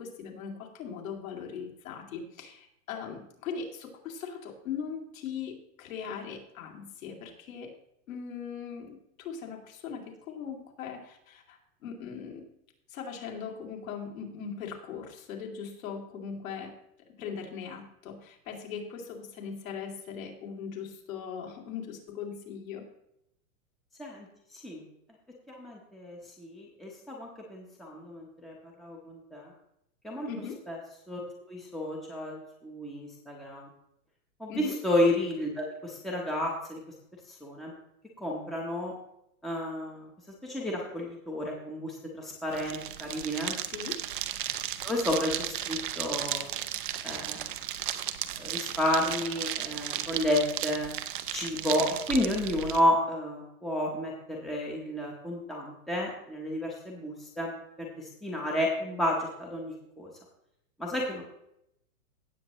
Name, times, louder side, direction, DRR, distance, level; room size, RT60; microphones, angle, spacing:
voice 1, 0.0-7.7 8.1-12.5 12.9-16.8 17.2-22.9 30.3-30.6 34.5-34.8 43.5-44.0, left 6 dB, 60° left, 1 dB, 2.6 m, -40 dB
voice 2, 24.5-24.8 25.5-29.5 30.0-30.3 30.7-30.8 31.1-31.2 31.5-33.7 34.4-36.8 37.3-37.7 38.2-38.9 39.4-40.1 40.4-43.5 44.8-46.4 47.0-47.5 48.4-50.9 51.3-57.5 57.8-60.1 60.8-61.2, left 1 dB, ahead, -2 dB, 0.8 m, -31 dB
sound 1, 42.5-52.8, right 11 dB, 35° right, 0.5 m, -35 dB
17.0 x 7.3 x 3.0 m, 0.79 s
hypercardioid pair, 155°, 45 cm